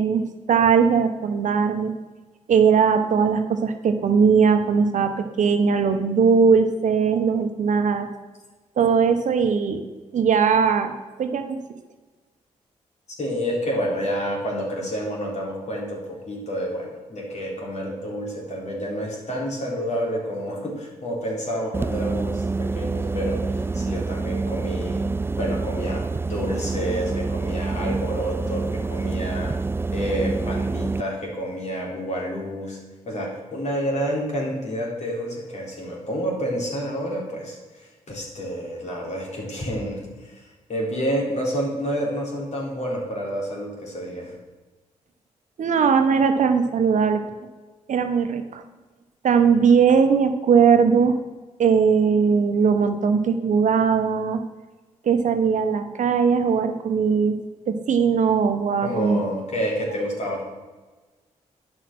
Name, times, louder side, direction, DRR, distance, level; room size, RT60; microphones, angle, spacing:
voice 1, 0.0-1.9 2.5-8.1 8.8-9.9 10.1-10.9 11.2-11.6 45.6-47.2 47.9-48.6 49.2-51.2 51.6-54.4 55.0-57.4 57.7-59.2, right 6 dB, 70° right, 7 dB, 1.1 m, -19 dB
voice 2, 13.2-25.1 25.4-26.0 26.3-29.6 29.9-32.8 33.1-37.6 38.1-40.0 40.7-44.4 58.8-60.4, equal, 60° left, -2 dB, 3.7 m, -29 dB
sound 1, 21.7-31.0, right 3 dB, 15° right, 0.3 m, -27 dB
9.8 x 6.3 x 6.0 m, 1.3 s
supercardioid pair, 55°, 13 cm